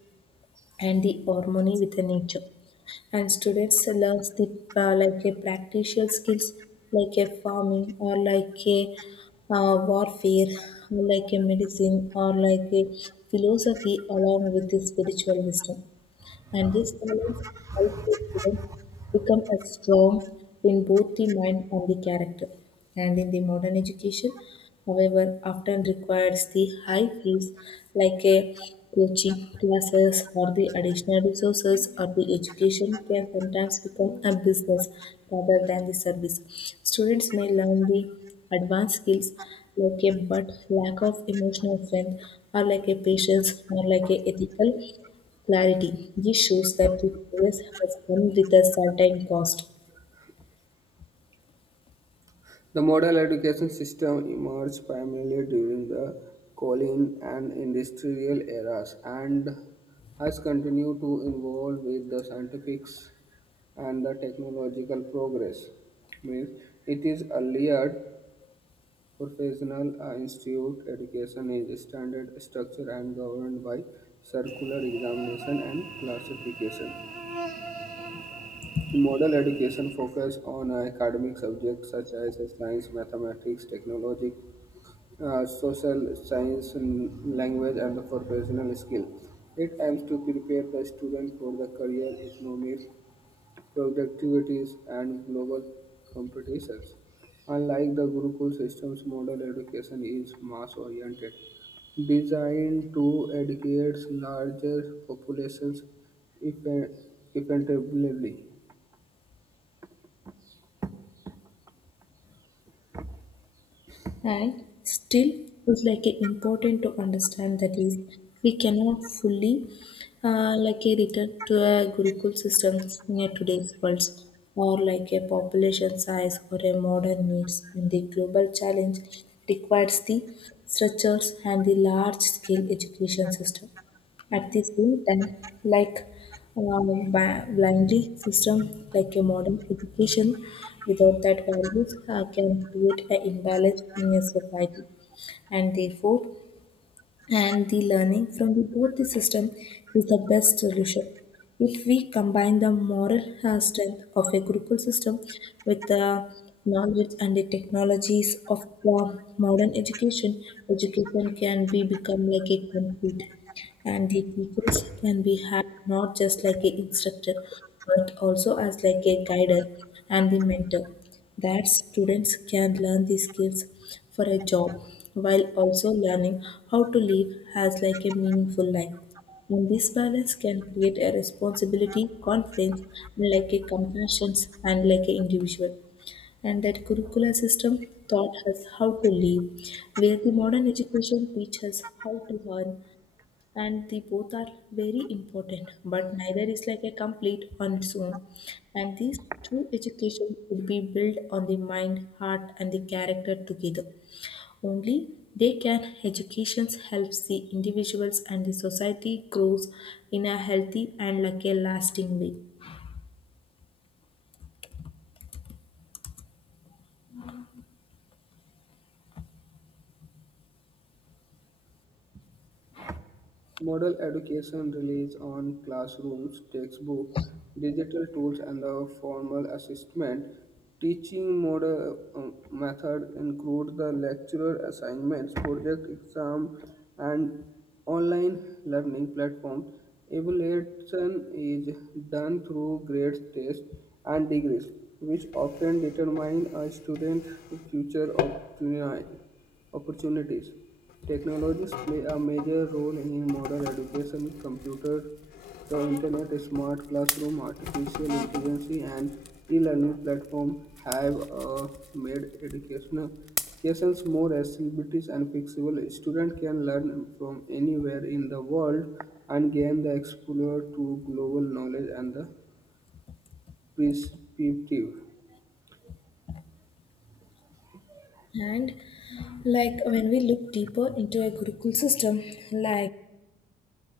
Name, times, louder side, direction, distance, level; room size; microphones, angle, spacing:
voice 1, 0.8-2.4 2.9-6.5 6.9-15.8 16.3-17.4 17.8-18.2 18.4-18.6 19.1-20.3 20.6-22.5 23.0-24.6 24.9-38.2 38.5-44.9 45.5-49.6 78.8-79.0 114.2-114.6 114.9-118.0 118.4-124.1 124.6-129.2 129.5-130.3 130.7-133.6 134.3-135.3 135.6-136.1 136.6-144.7 145.2-146.3 147.3-151.1 151.6-156.3 156.7-167.6 167.9-169.7 170.1-170.9 171.4-179.0 179.5-185.8 186.1-192.8 193.6-199.2 199.5-203.8 204.1-205.1 205.4-212.9 217.1-217.4 222.8-222.9 227.1-227.3 276.3-276.4 278.3-282.9, left 6 dB, 30° left, 0.7 m, -25 dB
voice 2, 16.3-16.8 17.3-18.1 18.4-18.5 19.0-19.1 26.9-27.0 32.9-33.0 44.0-44.1 46.8-46.9 47.7-47.8 50.2-50.3 52.4-56.1 56.6-59.6 60.2-63.1 63.8-65.7 66.2-68.0 69.2-73.8 74.3-76.9 78.9-84.4 84.8-84.9 85.2-89.1 89.6-92.9 93.8-95.6 96.1-96.9 97.5-105.8 106.4-106.9 107.3-108.4 110.8-110.9 111.3-111.4 112.9-113.1 113.9-114.1 121.4-121.5 141.6-141.7 143.5-143.6 143.9-144.0 147.4-147.6 164.7-164.8 166.4-166.6 174.7-174.8 177.9-178.0 178.3-178.4 179.3-179.4 181.9-182.0 222.8-223.0 223.6-227.1 227.6-230.3 230.8-236.5 237.0-237.3 237.9-238.4 238.6-239.6 240.1-243.6 244.0-244.7 245.0-248.3 248.6-249.0 249.7-250.5 251.1-255.1 255.7-259.1 259.5-263.1 263.6-268.9 269.3-272.3 273.8-274.1 274.4-274.9 277.9-278.1 279.2-279.3, right 2 dB, 20° right, 1.1 m, -30 dB
Cricket / Buzz, 74.5-79.9, right 3 dB, 60° right, 3.1 m, -40 dB
sound 1, 245.1-247.7 248.0-248.6 248.9-249.3 249.9-250.2 250.9-256.7 257.5-259.9 260.4-260.5, left 10 dB, 70° left, 1.0 m, -39 dB
sound 2, 253.3-264.5, left 1 dB, ahead, 1.3 m, -42 dB
28.5 x 20.0 x 6.6 m
cardioid pair, 110°, 17 cm